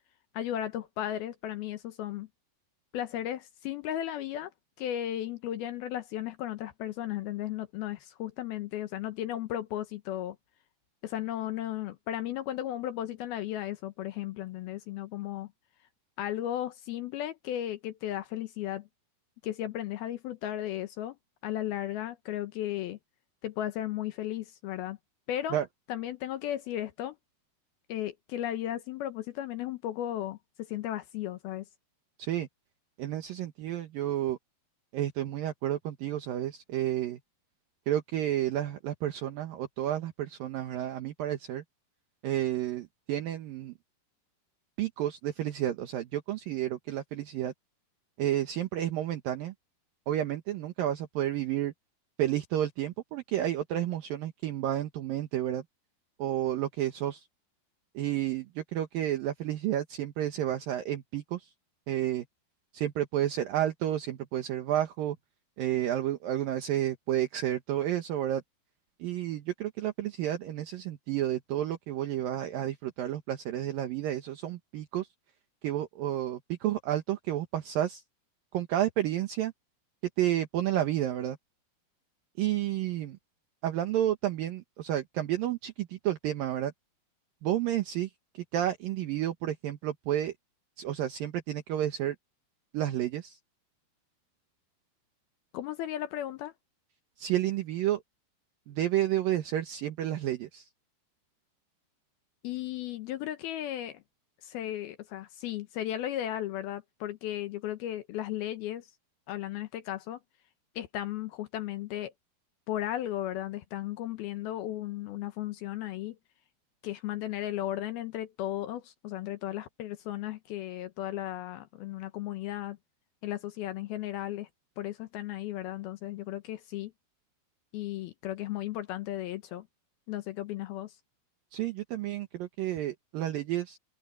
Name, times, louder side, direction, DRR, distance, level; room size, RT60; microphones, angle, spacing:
voice 1, 0.3-2.3 2.9-4.5 4.8-10.4 11.0-15.5 16.2-18.9 19.4-21.2 21.4-23.0 23.4-25.0 25.3-25.6 25.9-27.2 27.9-31.7 95.5-96.5 102.4-104.0 104.4-108.9 109.3-110.2 110.8-112.1 112.7-116.2 116.8-122.8 123.2-124.5 124.8-126.9 127.7-129.7 130.1-131.0, left 12 dB, 75° left, 2.6 m, -35 dB
voice 2, 33.0-34.4 34.9-37.2 37.9-41.6 42.2-43.7 44.8-47.5 48.2-49.5 50.1-51.7 52.2-55.6 56.2-57.2 57.9-61.5 61.9-62.2 62.7-65.2 65.6-68.4 69.0-75.1 75.6-78.0 78.5-79.5 80.2-81.4 82.4-83.2 83.6-86.7 87.4-88.1 88.3-90.3 90.8-92.2 92.7-93.4 97.2-98.0 98.7-100.7 131.5-133.8, right 12 dB, 65° right, 2.7 m, -31 dB
open air
omnidirectional pair, 4.8 m